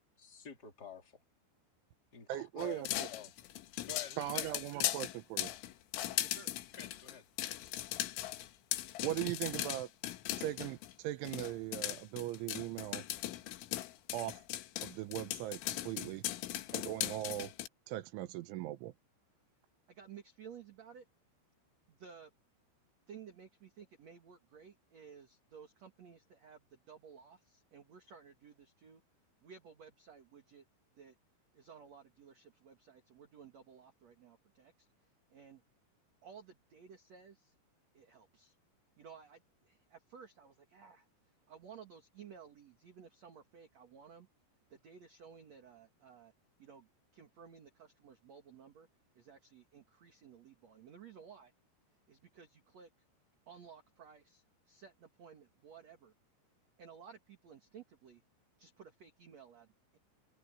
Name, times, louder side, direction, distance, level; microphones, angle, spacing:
voice 1, 0.2-1.2 2.1-3.3 3.8-4.5 6.7-7.2, left 7 dB, 20° left, 4.3 m, -49 dB
voice 2, 2.3-3.1 4.2-5.5 9.0-9.9 10.4-13.0 14.1-14.4 14.8-16.2 16.7-17.5 17.9-18.9, right 15 dB, 80° right, 3.3 m, -39 dB
sound 1, 2.6-10.9 11.2-17.7, left 14 dB, 85° left, 3.7 m, -39 dB
voice 3, 19.9-21.1 21.9-22.3 23.1-29.0 29.4-30.6 31.0-31.1 31.5-35.6 36.2-37.5 37.9-38.6 39.0-41.1 41.5-44.3 44.7-46.3 46.6-48.9 49.2-51.5 52.1-52.9 53.5-56.1 56.8-58.2 58.6-60.0, right 7 dB, 55° right, 2.0 m, -56 dB
omnidirectional pair, 5.7 m